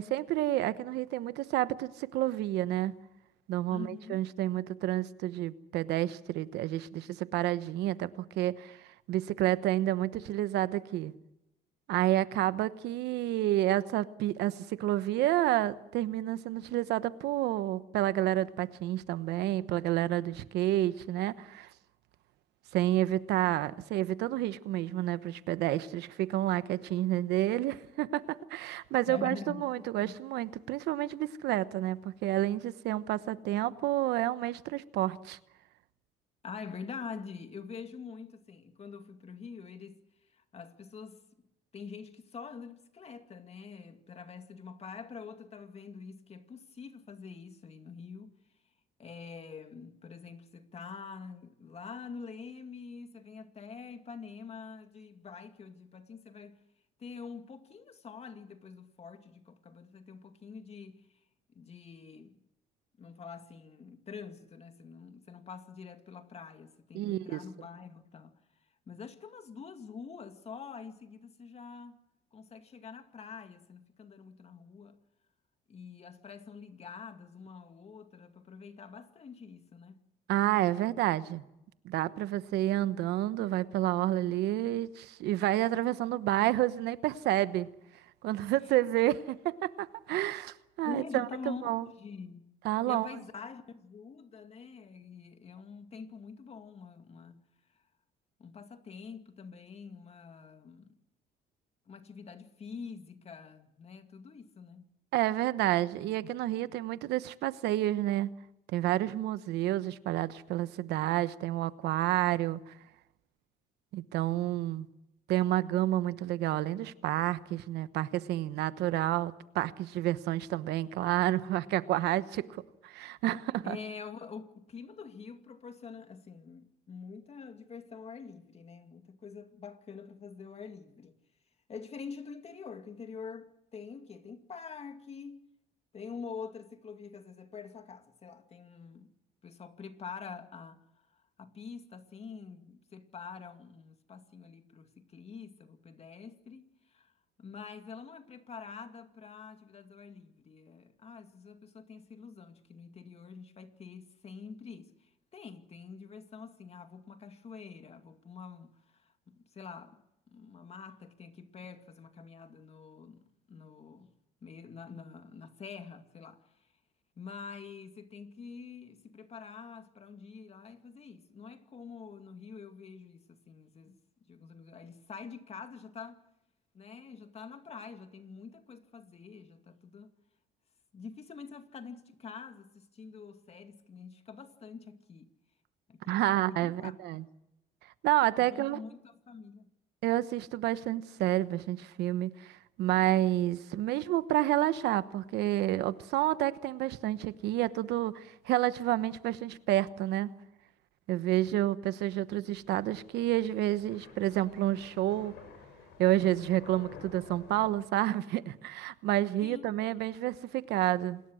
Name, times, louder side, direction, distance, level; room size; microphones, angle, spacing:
voice 1, 0.0-2.9 3.5-8.8 9.1-11.1 11.9-21.7 22.7-35.4 66.9-67.4 80.3-81.4 81.8-87.7 88.2-91.8 92.6-93.1 105.1-108.3 108.7-112.7 113.9-114.9 115.3-123.8 186.1-187.2 188.0-188.8 190.0-200.3 201.1-205.3 206.0-211.2, right 14 dB, 85° right, 1.1 m, -29 dB
voice 2, 3.7-4.2 29.1-30.2 36.4-40.0 40.3-41.2 41.7-48.3 49.0-56.6 57.0-61.0 61.5-62.4 63.0-68.4 68.9-72.0 72.3-75.0 75.7-80.0 88.6-88.8 90.8-92.5 92.9-97.4 98.4-101.0 101.9-104.9 123.6-131.1 131.7-135.4 135.9-139.1 139.4-147.1 147.4-160.0 160.3-164.1 164.4-166.5 167.2-174.0 174.3-176.2 176.7-180.1 180.9-185.3 185.9-187.3 188.4-189.7 209.4-209.8, left 5 dB, 40° left, 2.3 m, -46 dB
sound 1, 202.5-207.7, left 6 dB, 85° left, 7.7 m, -52 dB
27.5 x 20.5 x 6.4 m
cardioid pair, 110°, 17 cm